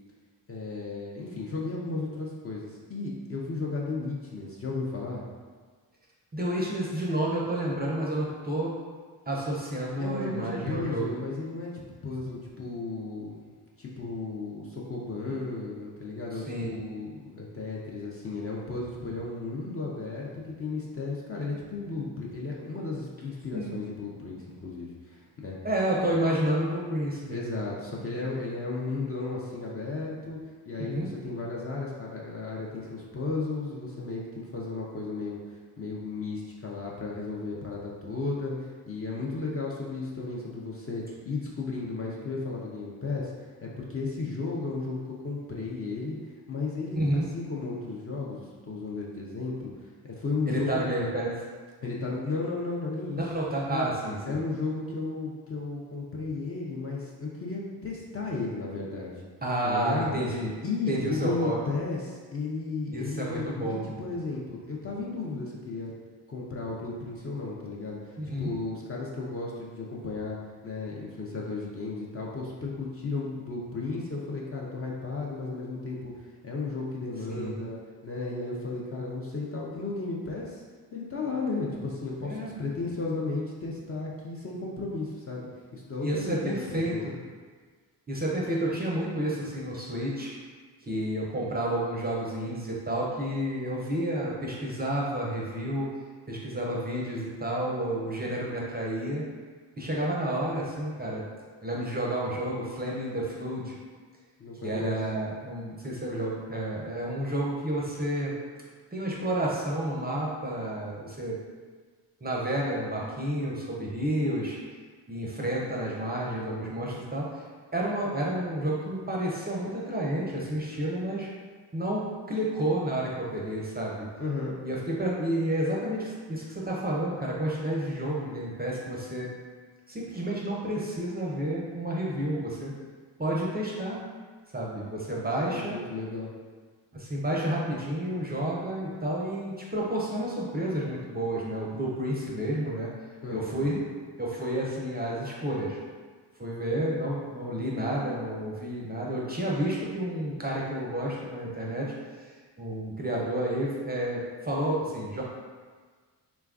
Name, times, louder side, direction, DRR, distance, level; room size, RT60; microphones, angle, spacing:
voice 1, 0.5-5.2 10.0-11.7 12.0-13.4 13.8-25.6 27.3-30.4 30.7-35.4 35.8-43.3 43.6-46.2 46.5-49.7 50.0-50.8 51.8-53.2 53.7-53.9 54.3-59.2 59.6-60.2 60.6-65.9 66.3-70.4 70.6-80.6 80.9-87.1 104.4-104.9 124.2-124.6 135.1-136.3 143.2-143.8, left 3 dB, 30° left, -4 dB, 0.5 m, -34 dB
voice 2, 6.3-8.7 9.3-11.2 12.3-12.4 16.5-16.8 23.5-23.7 25.6-27.6 30.8-31.1 46.9-47.3 50.5-51.4 53.2-54.4 59.4-60.5 60.9-61.6 62.9-63.9 68.2-68.5 77.3-77.5 82.2-82.5 86.0-87.2 88.1-90.3 90.8-95.9 96.3-99.3 99.8-101.2 101.6-103.8 104.6-108.4 108.9-111.4 112.2-114.6 115.1-117.3 117.7-121.3 121.7-124.1 124.6-129.3 129.9-132.7 133.2-134.0 134.5-135.8 136.9-142.9 143.3-143.8 144.2-145.8 146.4-151.9 152.6-155.2, right 1 dB, 20° right, -4 dB, 0.6 m, -30 dB
3.0 x 2.3 x 2.4 m, 1.5 s
supercardioid pair, 40°, 49 cm